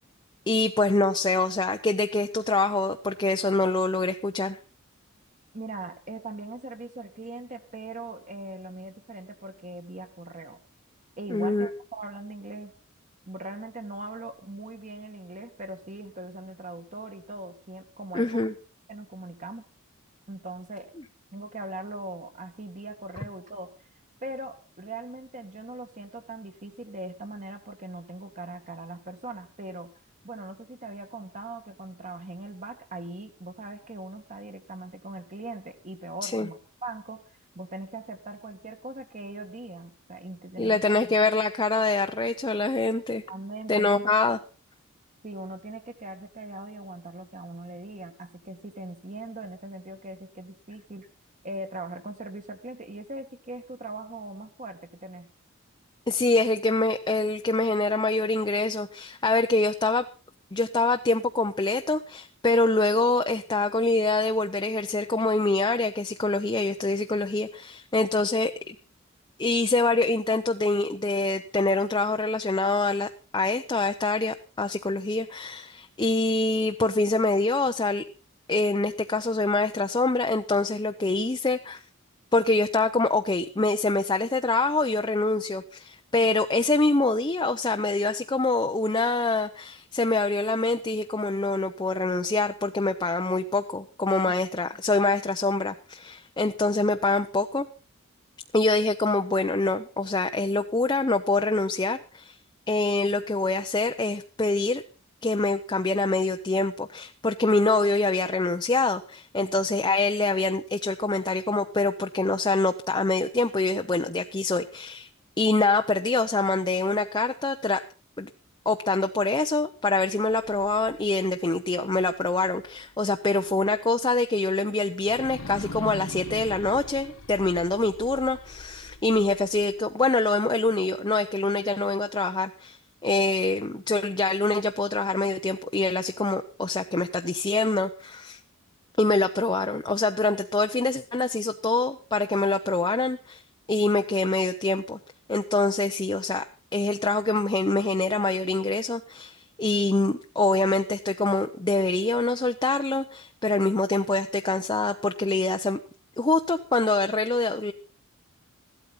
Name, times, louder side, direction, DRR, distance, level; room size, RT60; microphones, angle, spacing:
voice 1, 0.5-4.6 11.3-11.7 18.1-18.5 36.2-36.5 40.6-43.2 43.7-44.4 56.1-60.0 60.5-68.8 69.4-78.0 78.5-81.8 82.3-97.7 98.5-102.4 102.7-104.8 105.2-115.1 115.4-117.8 118.2-118.3 118.7-138.4 139.0-143.4 143.7-145.0 145.3-146.4 146.7-155.8 156.2-157.7, left 3 dB, 20° left, 7 dB, 0.7 m, -25 dB
voice 2, 5.5-10.6 11.2-12.7 13.3-18.5 18.9-19.7 20.3-20.9 21.3-23.7 24.2-29.9 30.2-37.2 37.6-41.0 43.3-44.1 45.2-51.1 51.4-55.3 94.3-94.4 109.4-109.5, right 2 dB, 40° right, 7 dB, 2.0 m, -40 dB
sound 1, 120.1-123.1 123.5-123.6 125.0-130.1, left 2 dB, 85° left, 1.3 m, -42 dB
15.5 x 12.5 x 5.6 m, 0.37 s
head